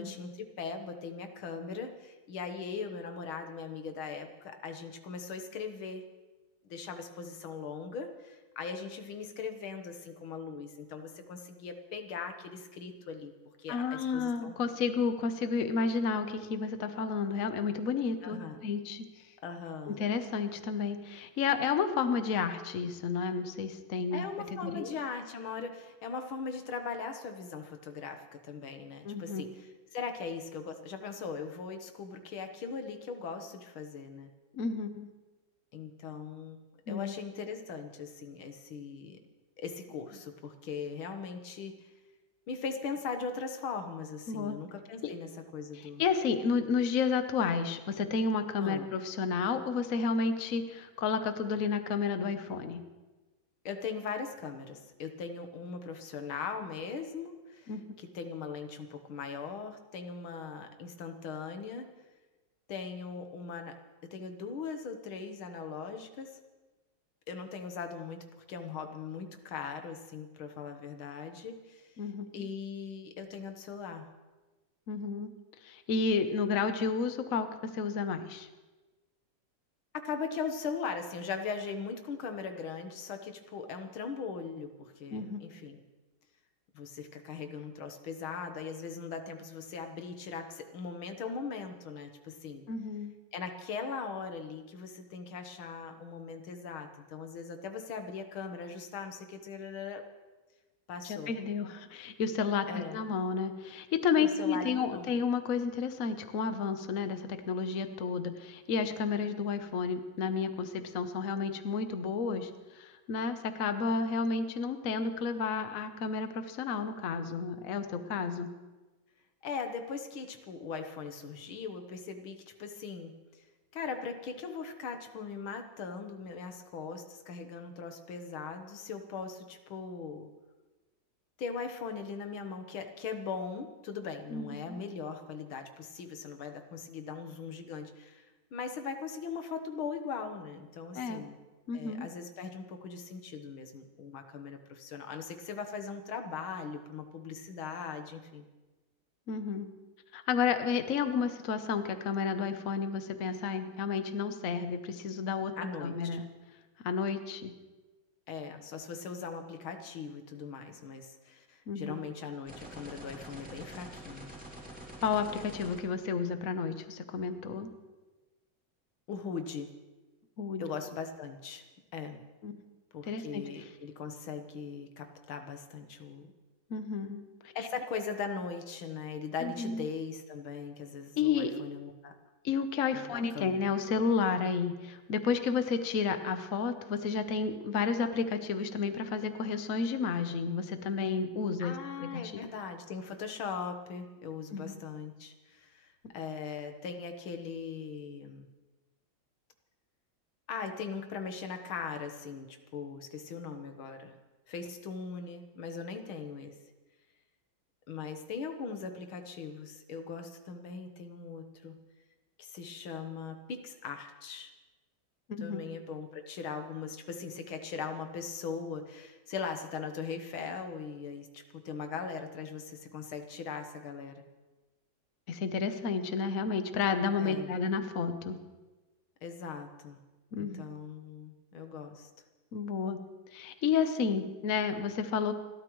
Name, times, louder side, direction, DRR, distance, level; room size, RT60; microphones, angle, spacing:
voice 1, 0.0-6.1 6.6-13.3 13.6-14.6 18.2-18.6 19.4-20.0 24.1-34.3 35.7-36.6 36.9-39.2 39.6-41.9 42.5-46.0 48.6-48.9 53.7-61.9 62.7-66.4 67.3-71.9 72.3-74.1 79.9-85.8 86.7-92.7 93.3-100.0 100.9-101.3 102.7-103.0 104.2-105.1 119.4-123.5 123.7-130.3 131.4-138.3 138.5-141.4 141.7-148.5 155.6-156.2 158.3-164.3 169.1-169.7 170.6-171.6 171.9-172.2 172.9-176.3 177.5-182.2 182.9-183.7 191.6-198.5 200.5-204.2 204.5-206.6 207.9-211.8 212.4-214.5 215.4-224.2 227.2-227.5 229.2-230.0 230.4-232.1, left 5 dB, 85° left, 7 dB, 2.0 m, -40 dB
voice 2, 13.7-19.1 19.9-24.2 24.5-24.9 29.0-29.4 34.5-35.1 36.9-37.2 44.3-44.6 45.0-45.1 46.0-52.8 57.7-57.8 72.0-72.5 74.9-75.3 75.6-78.5 85.1-85.4 92.7-93.1 101.0-118.5 134.3-134.8 140.9-141.2 141.7-142.1 149.3-149.7 150.1-155.5 155.8-156.2 156.8-157.5 161.7-161.9 165.0-167.7 170.4-170.6 172.4-172.5 173.1-173.4 176.7-177.5 179.4-179.8 181.2-181.5 182.4-192.5 194.5-194.8 215.3-215.6 225.3-228.4 230.3-230.6 232.5-233.0 233.3-235.3, left 5 dB, 50° left, 8 dB, 1.1 m, -31 dB
sound 1, 162.5-166.7, right 1 dB, 5° right, 2.4 m, -47 dB
30.0 x 12.5 x 3.1 m, 1.2 s
omnidirectional pair, 2.2 m